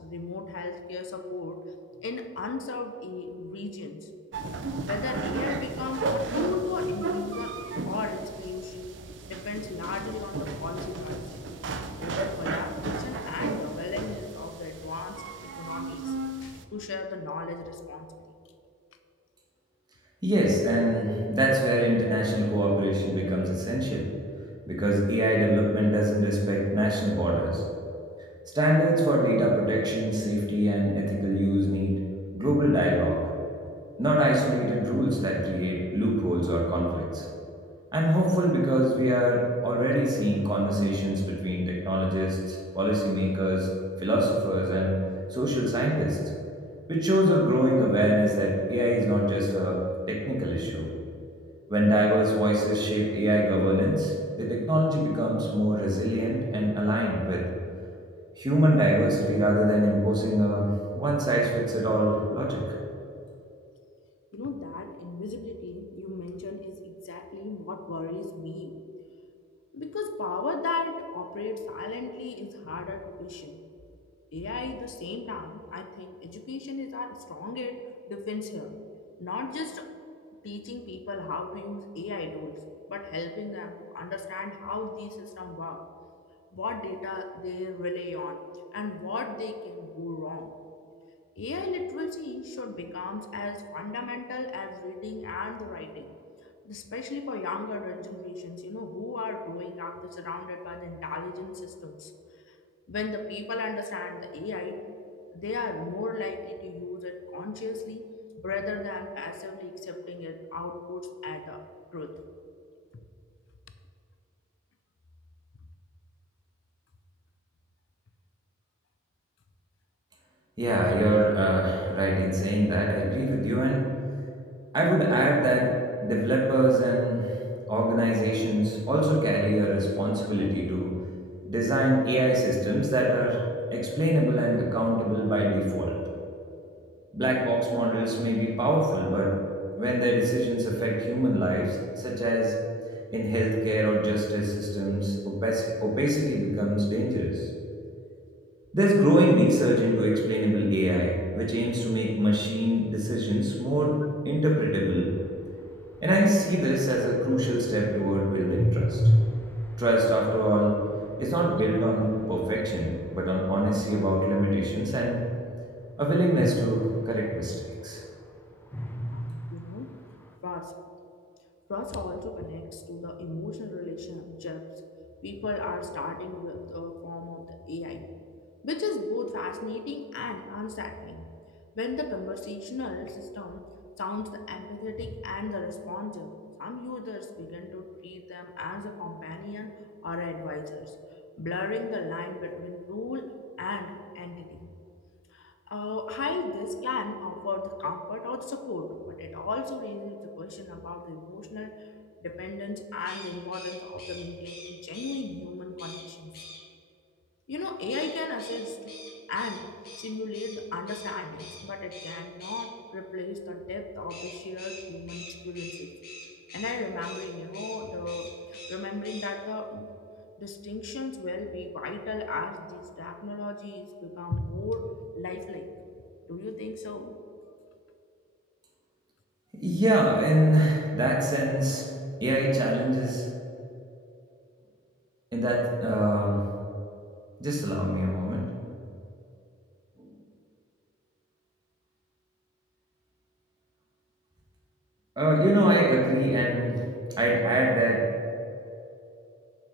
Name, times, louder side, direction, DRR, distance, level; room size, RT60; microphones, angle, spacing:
voice 1, 0.0-1.6 2.0-4.1 4.8-7.6 7.9-8.9 9.3-11.4 12.0-16.1 16.4-18.1 64.3-68.8 69.7-73.6 74.3-77.8 78.1-78.8 79.2-79.9 80.4-82.6 82.9-85.8 86.5-88.4 88.7-90.5 91.4-96.1 96.6-102.1 102.9-104.8 105.3-108.0 108.4-111.6 111.9-112.1 169.1-170.0 170.4-170.7 171.7-174.6 175.2-178.1 178.6-181.3 181.7-183.6 184.0-186.3 186.6-189.7 190.0-190.9 191.4-193.3 193.6-194.7 195.3-201.8 202.2-206.3 207.5-208.9 209.3-209.7 210.0-215.9 216.5-219.9 220.4-225.7 226.3-227.1, left 3 dB, 70° left, 9 dB, 0.6 m, -35 dB
sound 1, 4.3-16.6, right 3 dB, 60° right, 0.6 m, -34 dB
voice 2, 20.2-24.1 24.7-27.6 28.5-32.0 32.3-33.2 34.0-37.2 37.9-43.7 44.0-45.0 45.3-46.2 46.9-50.9 51.7-57.5 58.4-62.6 120.6-123.9 124.7-125.7 126.0-127.4 127.7-130.9 131.4-133.4 133.7-136.0 137.1-139.3 139.8-142.5 143.1-147.5 148.7-154.0 154.2-155.1 156.0-159.0 159.8-160.8 161.2-165.2 166.0-167.5 167.8-168.0 229.6-231.8 232.2-233.3 235.3-236.4 237.4-238.5 240.0-240.1 245.2-246.8 247.2-248.0, equal, 20° right, -2 dB, 1.5 m, -24 dB
sound 2, 154.8-165.1 166.4-168.3 168.6-170.3, equal, 10° left, 0.6 m, -32 dB
sound 3, 203.0-205.2 205.8-206.0 206.3-206.6 207.9-210.6 210.9-211.1 211.4-211.6 211.9-212.6 214.1-216.7 217.0-217.3 217.5-217.8 218.1-218.8 219.0-219.3, left 3 dB, 50° left, 1.8 m, -44 dB
7.1 x 5.7 x 6.7 m, 2.6 s
head